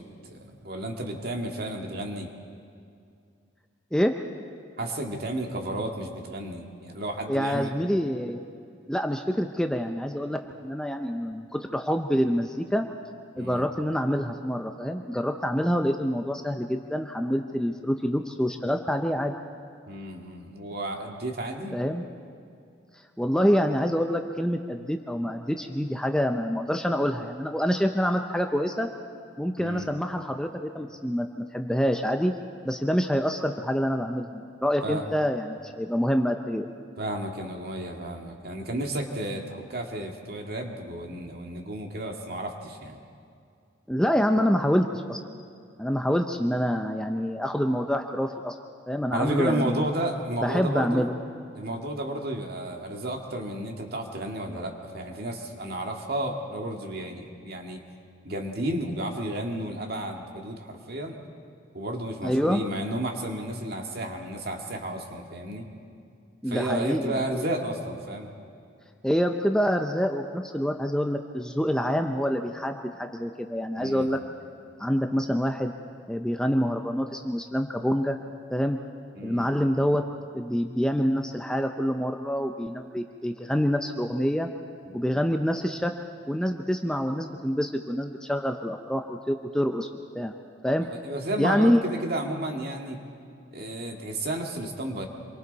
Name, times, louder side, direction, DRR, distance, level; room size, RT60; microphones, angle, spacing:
voice 1, 0.0-2.3 4.8-7.7 13.3-13.6 19.9-21.8 29.6-29.9 34.8-35.1 37.0-43.0 49.1-51.1 51.5-57.8 58.2-61.2 61.7-65.7 66.5-68.3 73.8-74.2 79.2-79.5 84.8-85.2 90.8-93.0 93.5-95.1, right 1 dB, 50° right, 2 dB, 2.0 m, -32 dB
voice 2, 7.3-8.4 8.9-12.9 13.4-19.3 21.7-22.1 23.2-28.9 29.4-32.3 32.6-36.7 43.9-45.2 45.8-48.5 48.9-49.8 50.4-51.1 62.2-62.6 66.4-67.5 69.0-74.2 74.8-75.7 76.1-78.2 78.5-78.8 79.2-80.0 80.3-84.5 84.9-85.9 86.3-89.9 90.1-90.3 90.6-90.9 91.4-91.8, equal, 5° left, 4 dB, 0.6 m, -26 dB
27.0 x 23.5 x 4.1 m, 2.4 s
head